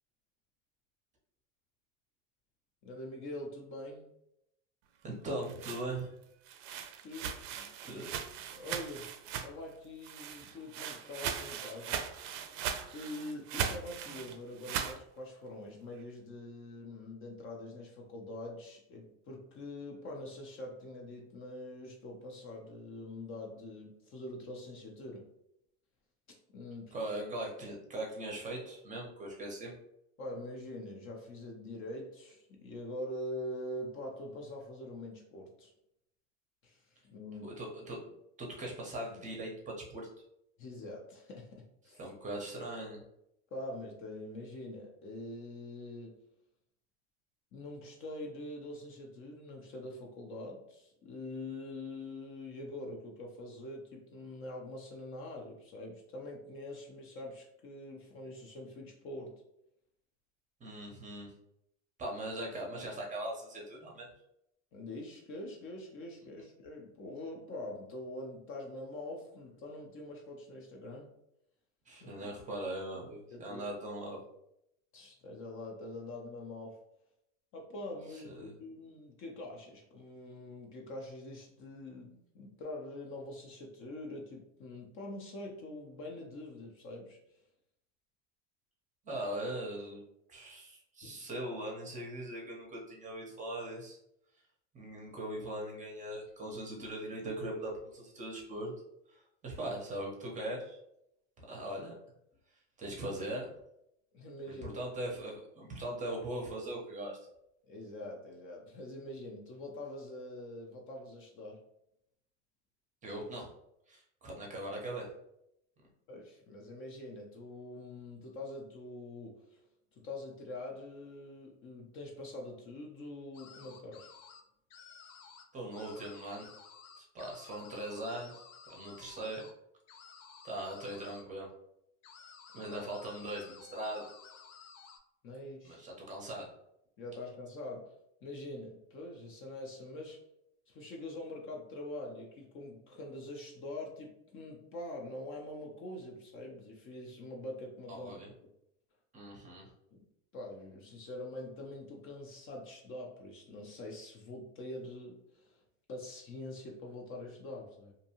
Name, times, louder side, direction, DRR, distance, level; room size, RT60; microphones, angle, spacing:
voice 1, 2.8-4.1 7.0-7.7 8.6-9.1 9.4-12.5 12.9-25.3 26.5-26.9 30.2-35.7 36.6-37.5 40.6-42.0 43.5-46.2 47.5-59.4 64.7-71.1 72.0-72.3 73.3-73.7 74.9-76.8 77.5-87.2 91.0-91.1 104.1-104.7 107.6-111.6 116.1-119.6 119.9-124.1 132.7-132.8 135.2-135.8 137.0-137.9 138.2-140.2 140.7-148.2 149.9-150.0 150.3-155.6 155.9-157.9, left 1 dB, 35° left, 0 dB, 0.5 m, -44 dB
voice 2, 5.0-6.1 7.8-8.1 26.9-29.8 37.4-38.0 38.4-40.1 42.0-43.0 60.6-61.3 62.0-64.1 71.9-74.2 78.1-78.5 89.0-90.0 90.3-94.0 94.7-98.7 99.1-100.8 101.4-101.9 102.5-103.5 104.5-107.2 113.0-113.5 113.9-115.1 125.5-126.5 127.0-128.4 128.7-129.4 130.4-131.5 132.5-134.1 135.6-136.5 147.9-148.3 149.1-149.7, right 1 dB, 20° right, -1 dB, 0.6 m, -40 dB
sound 1, 5.2-9.7 10.0-15.0, right 8 dB, 75° right, 0.5 m, -39 dB
sound 2, 123.3-124.4 124.7-125.4 125.7-129.5 129.9-131.2 132.0-135.0, left 6 dB, 85° left, 0.5 m, -54 dB
2.6 x 2.2 x 2.8 m, 0.79 s
supercardioid pair, 120°, 37 cm